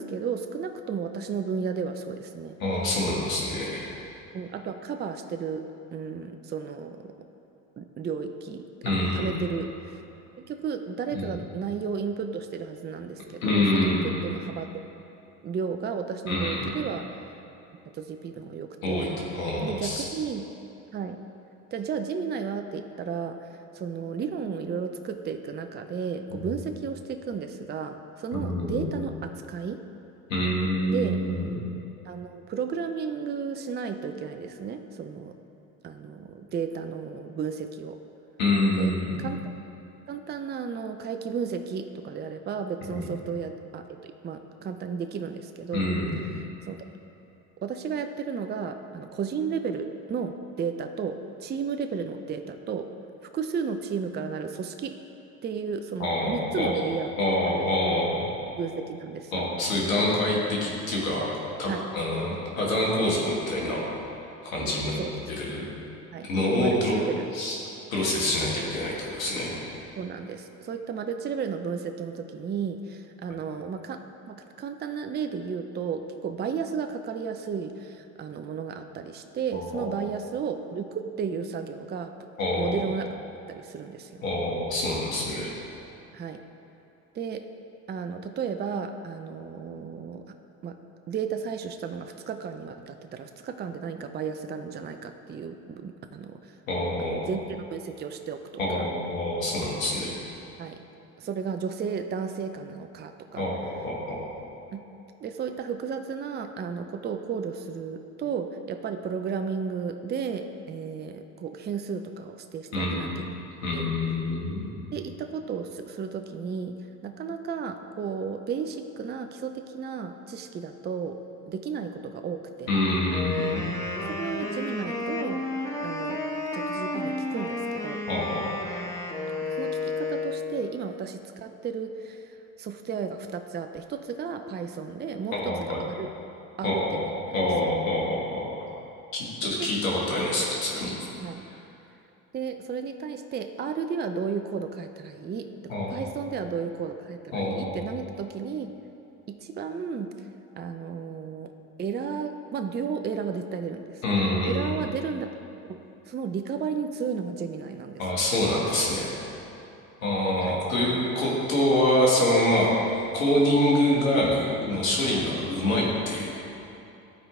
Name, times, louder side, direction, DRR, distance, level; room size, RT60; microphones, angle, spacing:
voice 1, 0.0-2.6 4.3-7.1 7.8-10.0 10.4-14.7 15.4-17.0 17.9-19.1 19.6-20.5 20.9-21.2 21.7-29.8 30.9-31.2 32.0-35.3 35.8-38.0 38.8-38.9 39.2-39.5 40.1-43.8 44.2-45.8 46.6-46.9 47.6-52.9 53.3-55.0 55.4-57.1 57.5-57.7 58.5-59.5 61.7-61.9 65.0-65.3 66.1-66.3 66.6-67.3 70.0-74.0 74.3-82.1 82.6-83.1 83.5-84.2 86.1-86.4 87.1-87.5 87.9-90.4 90.6-90.8 91.1-96.6 97.0-98.9 100.6-100.8 101.2-103.5 104.7-104.8 105.2-113.3 113.7-113.9 114.9-116.8 117.0-121.2 121.5-122.7 124.0-125.4 125.8-126.2 126.5-128.0 129.6-136.1 136.6-137.1 137.6-137.7 139.6-139.7 141.2-141.4 142.3-148.7 149.3-150.3 150.6-151.5 151.8-154.0 154.4-155.3 155.7-158.1 160.4-160.6, right 6 dB, 25° right, 7 dB, 0.5 m, -33 dB
voice 2, 2.6-3.9 8.8-9.3 11.1-11.3 13.4-14.1 16.3-16.7 18.8-19.1 19.3-20.1 26.4-26.5 28.3-28.9 30.3-31.5 38.4-39.2 42.9-43.1 45.7-46.2 56.0-56.7 57.2-58.3 59.3-61.3 61.6-63.8 64.4-65.0 65.3-65.6 66.3-66.9 67.3-67.6 67.9-69.6 79.7-79.9 82.4-82.8 84.2-85.5 96.7-97.3 98.6-100.1 103.4-104.2 112.7-113.2 113.6-114.7 122.7-123.7 128.1-128.5 135.3-135.8 136.6-137.0 137.3-138.5 139.1-140.9 145.7-146.0 147.3-147.8 154.0-154.7 158.0-159.1 160.0-162.7 163.1-166.4, left 1 dB, 90° left, -4 dB, 1.7 m, -26 dB
Wind instrument woodwind instrument, 123.1-130.7, left 2 dB, 10° left, 1.2 m, -32 dB
12.5 x 4.6 x 3.7 m, 2.9 s
hypercardioid pair, 65°, 39 cm